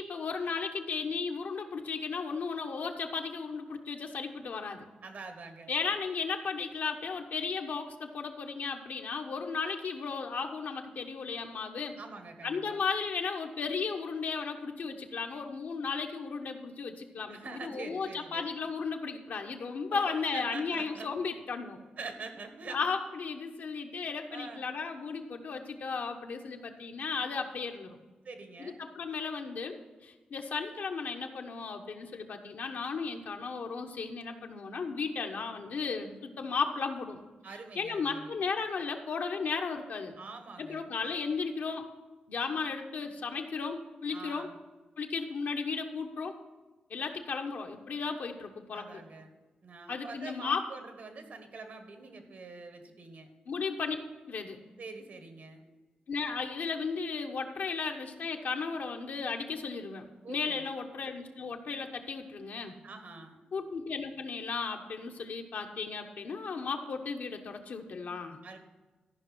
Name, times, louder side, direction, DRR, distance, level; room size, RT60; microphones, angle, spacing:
voice 1, 0.0-4.8 5.7-12.0 12.4-21.8 22.7-27.9 28.6-37.2 37.7-40.2 40.6-41.8 42.3-44.5 45.0-46.3 46.9-49.0 49.9-50.6 53.5-54.0 54.3-54.6 56.1-62.8 63.5-68.4, left 5 dB, 75° left, 3 dB, 1.1 m, -35 dB
voice 2, 5.0-5.7 12.0-12.8 15.3-15.4 17.3-18.5 19.9-21.1 22.0-22.8 24.3-24.7 28.2-28.9 37.4-38.3 40.2-40.9 44.1-44.6 48.7-49.3 49.6-53.3 54.8-55.6 60.2-60.7 62.8-63.4 68.4-68.6, right 3 dB, 70° right, 6 dB, 1.5 m, -45 dB
13.5 x 5.5 x 6.1 m, 1.2 s
cardioid pair, 65°, 3 cm